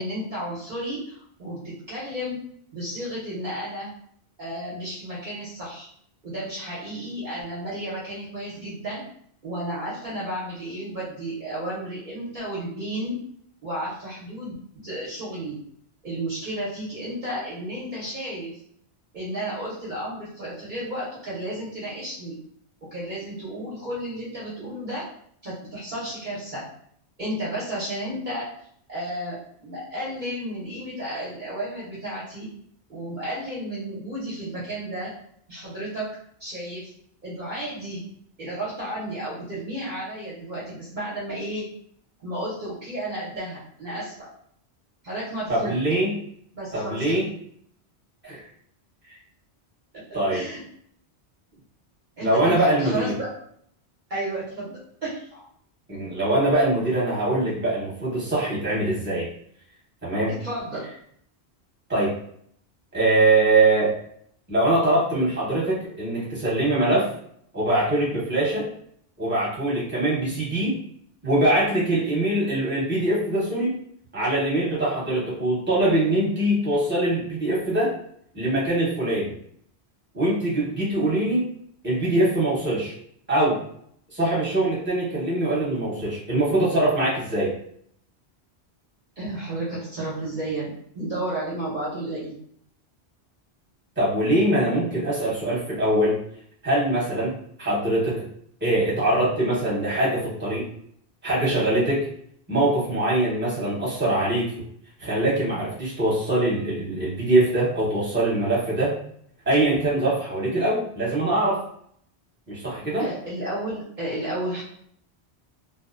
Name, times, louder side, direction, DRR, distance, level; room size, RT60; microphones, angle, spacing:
voice 1, 0.0-2.4 2.7-3.9 4.4-5.9 6.2-9.0 9.4-13.2 13.6-15.6 16.0-18.6 19.1-22.4 22.9-25.1 25.4-26.7 27.2-28.5 28.9-32.5 32.9-35.1 35.5-36.1 36.4-36.9 37.2-38.0 38.4-41.7 42.2-44.1 45.0-45.8 46.5-47.0 49.9-50.6 52.2-53.3 54.1-55.4 60.3-60.8 89.2-92.3 113.0-114.6, right 1 dB, 50° right, -8 dB, 0.8 m, -32 dB
voice 2, 45.5-46.1 46.7-47.2 48.2-48.4 49.1-49.2 50.1-50.4 52.2-53.1 55.9-59.3 60.0-60.3 61.9-62.1 62.9-63.9 64.5-67.1 67.5-68.7 69.2-70.8 71.2-73.7 74.1-77.9 78.3-79.3 80.1-81.5 81.8-82.9 83.3-83.6 84.1-87.5 94.0-96.2 96.6-97.3 97.6-98.3 98.6-100.7 101.2-102.0 102.5-104.5 105.0-108.9 109.4-111.6 112.5-113.1, right 1 dB, 10° right, -8 dB, 1.0 m, -23 dB
2.6 x 2.0 x 2.4 m, 0.66 s
omnidirectional pair, 1.1 m